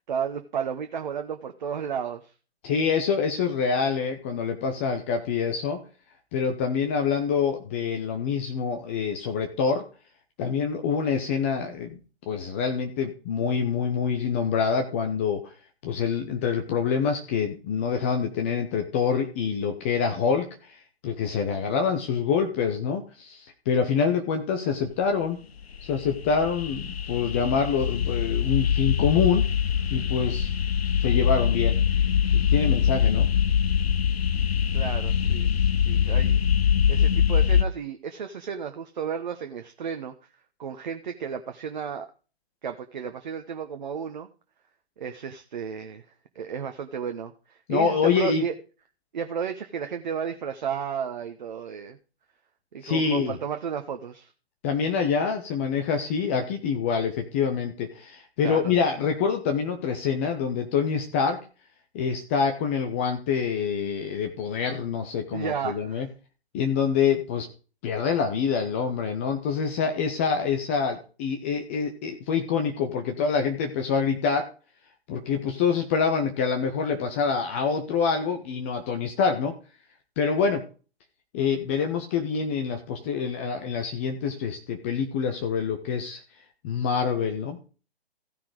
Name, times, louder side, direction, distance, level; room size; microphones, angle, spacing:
voice 1, 0.1-2.3 34.7-36.5 36.9-40.1 40.6-42.1 42.6-44.3 45.0-46.0 46.3-48.5 49.1-52.0 52.7-54.3 58.4-58.7 65.3-66.0, right 7 dB, 45° right, 1.0 m, -33 dB
voice 2, 2.6-5.8 6.3-9.8 10.4-12.0 12.3-15.5 15.8-20.8 21.0-25.4 25.8-29.5 29.9-30.5 31.0-31.8 32.3-33.3 47.7-48.4 52.8-53.3 54.6-61.4 61.9-66.1 66.5-67.5 67.8-74.5 75.1-79.5 80.2-80.6 81.3-86.2 86.6-87.6, left 6 dB, 15° left, 0.5 m, -26 dB
sound 1, 25.6-37.6, left 8 dB, 70° left, 0.7 m, -23 dB
15.0 x 5.9 x 4.8 m
figure-of-eight pair, 130°, 32 cm